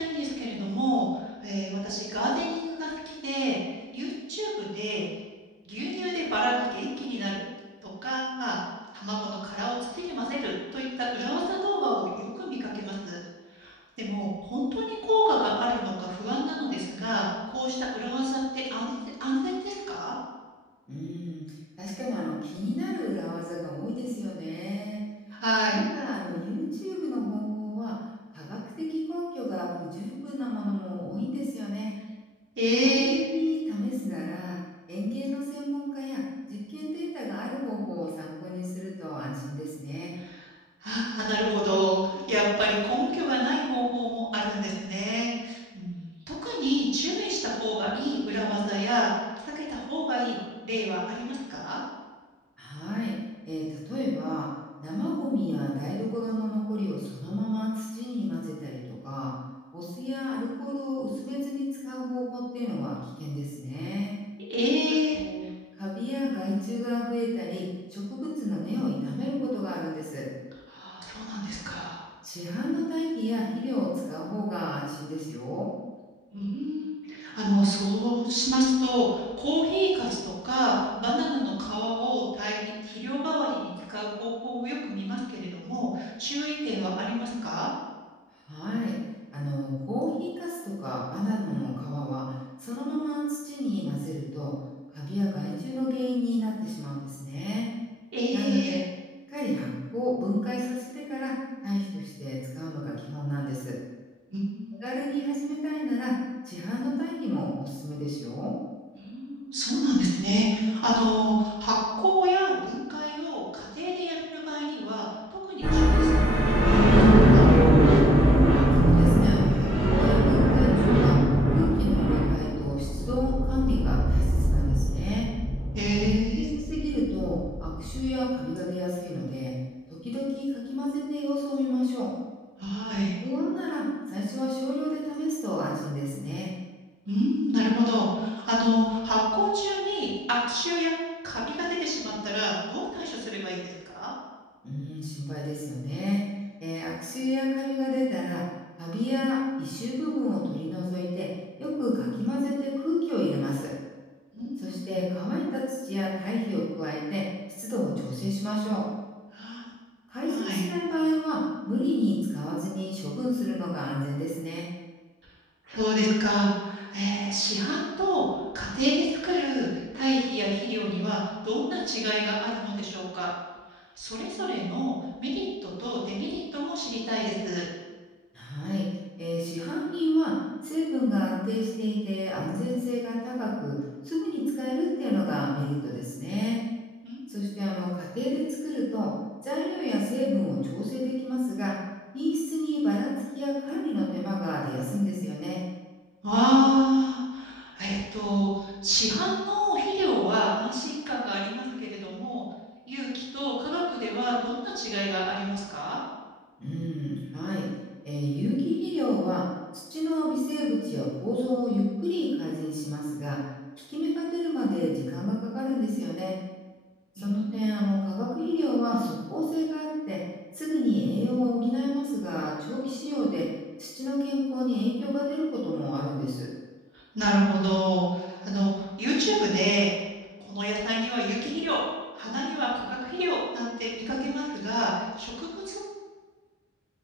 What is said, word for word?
ないんですけれども、えー私ガーデニングが好きで、YouTube で牛乳でバラが元気になるとか、卵と殻を土に混ぜるといった裏技動画をよく見かけます。でも本当に効果があるのか不安なのですが、こうした裏技って安全安全ですか？うん、確かにあの気になる裏技が多いですよね。はい。ただ、あの YouTube の方法は科学的根拠が不十分なものも多いんですよね。初めえー、に試すなら園芸の専門家や実験データがある方法を参考にすると安心ですね。ああ、なるほど。やっぱり根拠がない方法もあるんですね。うん、特に注意した方がいい裏技や避けた方がいい例はありますか？はい、えー例えば生ゴミや台所の残りをそのまま土に混ぜたりとか、お酢やアルコールを薄めずに使う方法っていうのは危険ですね。あええと、カビや害虫が増えたり、植物の根を傷めることがあるんです。ああ、そうなんですか。市販の堆肥や肥料を使う方が安心ですよ。うーん。あの、そうしますと、コーヒーかすとかバナナの皮を堆肥肥料代わりに使う方法をよく見ますけれども、注意点はありますか？はい。あの、コーヒーかすとかバナナの皮は、そのまま土に混ぜると、カビや害虫の原因になってしまうんですね。なので、ええ、しっかり発酵、分解させてから堆肥として使うのが基本なんです。うん、手軽に始めたいなら、市販の堆肥もおすすめですよ。うーん、そうなんですね。あの、発酵や分解を家庭でやる場合には、特に注意することはありますか？そうですね。発酵や分解中は空気の入れ替えと湿度管理が大切なんですね。ええ、水しすぎると悪臭やカビが出やすいので、時々かき混ぜて様子を見ましょう。はい。不安なら最初は少量で試すと安心ですね。うん、なるほど。あの、発酵中に悪臭やカビが出てしまったら、どう対処すればいいですか？うーん、心配ですよね。えー悪臭やカビが出たら、カビや異臭部分を取り除いて、よくかき混ぜて空気を入れます。うん。そして乾いた土や堆肥を加えて湿度を調整しましょう。あ、改善はい。しない場合は無理に使わずに処分するのが安全ですね。そうですか。えー市販と家庭で作る堆肥や肥料にはどんな違いがあるのでしょうか？それぞれのメリットとデメリットも知りたいです。はい、えー市販品は成分が安定していて安全性が高く、すぐに使えるっていうのがメリットですね。うん、そしてあの家庭で作ると材料や成分を調整できますが、品質にばらつきや管理の手間が出やすいんですよね。ああ、えっと、市販の肥料は安心感がありますけれども、有機と化学ではどんな違いがありますか？うん、はい。えー有機肥料は土の微生物や構造をゆっくり改善しますが、効き目が出るまで時間がかかるんですよね。その点、あの化学肥料は即効性があって、すぐに栄養を補えますが、長期使用で土の健康に影響が出ることもあるんです。なるほど。あの、YouTube で、この野菜には有機肥料、花には化学肥料なんて見かけますが、植物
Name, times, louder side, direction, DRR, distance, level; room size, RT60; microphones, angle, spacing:
voice 1, 0.0-3.6 3.9-5.1 5.7-7.5 8.0-8.6 8.9-13.2 13.6-18.9 19.2-20.1 25.3-25.9 32.6-33.2 40.2-40.5 40.8-51.8 64.5-65.2 70.7-72.0 76.3-87.7 98.1-98.8 104.3-104.9 109.0-111.8 112.0-117.4 125.7-126.5 132.6-133.2 137.0-140.9 141.2-144.1 154.3-155.0 159.3-159.6 160.3-160.6 165.7-169.7 169.9-173.3 174.0-177.7 187.0-187.5 196.2-202.4 202.9-206.0 217.2-217.7 227.1-229.9 230.4-231.8 232.1-235.8, equal, 65° right, -4 dB, 0.9 m, -28 dB
voice 2, 20.9-21.4 21.8-25.0 25.6-27.9 28.3-31.9 32.8-34.6 34.9-40.1 52.6-53.1 53.4-54.5 54.8-58.8 59.0-59.3 59.7-64.1 65.2-65.4 65.8-67.6 67.9-70.3 72.2-75.7 88.5-88.9 89.3-94.5 94.9-97.7 98.3-98.8 99.3-101.3 101.6-103.8 104.8-106.1 106.5-108.5 118.7-121.2 121.5-125.3 126.0-129.5 130.0-132.1 133.2-136.5 144.6-146.2 146.6-148.4 148.8-151.3 151.6-153.7 154.6-157.2 157.6-158.8 160.1-161.4 161.7-164.7 178.3-178.9 179.2-180.3 180.6-183.8 184.0-186.6 187.3-189.1 189.4-191.7 192.1-195.6 206.6-207.7 208.0-209.4 209.9-213.4 213.9-216.3 217.2-220.2 220.6-223.5 223.8-226.5, left 1 dB, 5° left, -8 dB, 0.9 m, -30 dB
sound 1, 115.6-128.1, equal, 35° right, 0.9 m, -21 dB
3.9 x 2.4 x 3.6 m, 1.3 s
head